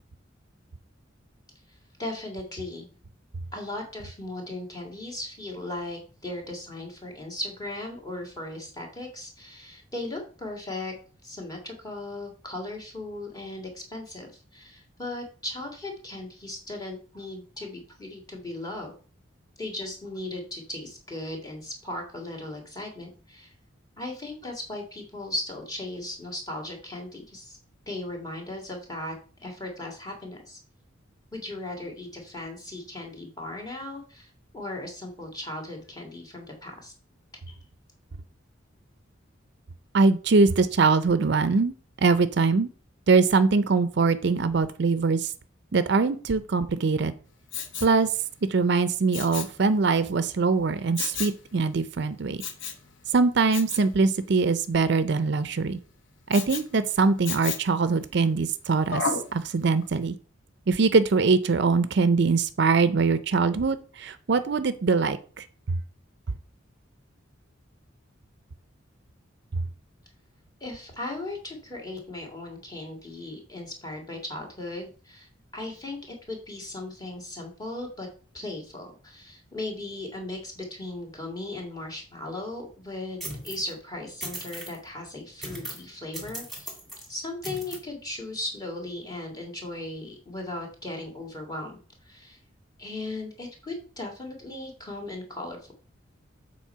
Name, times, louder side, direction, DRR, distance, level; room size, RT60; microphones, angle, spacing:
voice 1, 2.0-2.9 3.5-10.9 11.2-19.0 19.6-23.5 24.0-27.6 27.9-29.2 29.4-30.6 31.3-36.9 37.5-37.6 70.6-78.1 78.3-86.7 87.1-92.4 92.8-95.7, left 2 dB, 20° left, 0 dB, 2.0 m, -37 dB
voice 2, 39.9-42.7 43.1-45.3 45.7-47.1 47.8-48.1 48.5-52.4 53.1-55.8 56.3-59.0 59.3-60.2 60.7-65.8, right 4 dB, 60° right, 13 dB, 0.5 m, -22 dB
Respiratory sounds, 47.5-48.0 49.1-49.6 51.0-51.4 52.4-52.9 53.5-53.9 56.3-56.7 57.3-57.8 58.9-59.3 59.8-59.9, left 6 dB, 70° left, 0.9 m, -32 dB
sound 1, 83.2-83.7 84.2-84.8 85.4-85.9 86.1-87.1 87.4-87.8, right 1 dB, ahead, 2.0 m, -38 dB
7.4 x 4.3 x 5.5 m, 0.40 s
head